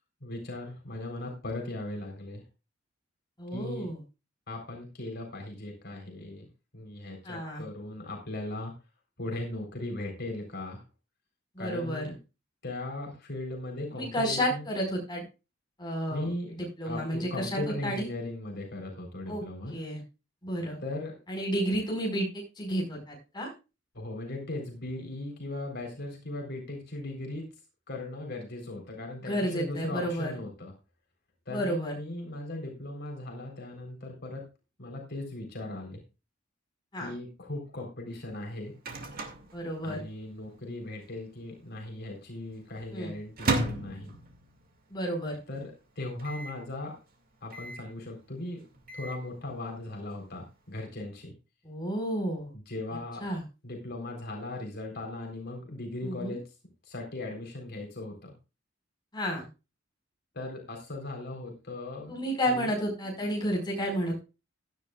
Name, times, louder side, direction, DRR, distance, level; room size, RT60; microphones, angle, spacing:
voice 1, 0.2-2.4 3.5-3.9 4.5-6.5 6.7-8.7 9.2-10.8 11.6-12.2 12.6-14.7 16.1-16.5 16.8-19.8 20.8-21.2 23.9-27.5 27.9-30.7 31.5-34.5 34.8-36.0 37.0-38.7 39.8-44.2 45.5-47.0 47.4-48.6 48.9-51.3 52.7-53.3 53.6-56.4 56.8-58.3 60.3-62.1 62.4-62.7, left 2 dB, 55° left, 2 dB, 4.0 m, -38 dB
voice 2, 3.4-4.0 7.2-7.6 11.5-12.1 13.9-15.2 15.8-18.1 19.3-19.4 19.7-20.0 20.4-20.8 21.3-23.5 29.2-30.4 31.5-31.9 36.9-37.1 39.5-40.0 42.9-43.1 44.9-45.4 51.6-52.5 53.2-53.4 56.0-56.4 59.1-59.4 62.1-64.2, equal, 25° left, 0 dB, 5.1 m, -31 dB
Microwave oven, 38.2-40.4 40.7-40.8 41.0-41.6 42.0-44.8 45.2-45.3 45.5-45.6 46.2-46.6 47.5-47.9 48.6-49.3, right 2 dB, 50° right, 2.3 m, -35 dB
16.0 x 11.0 x 2.4 m, 0.30 s
head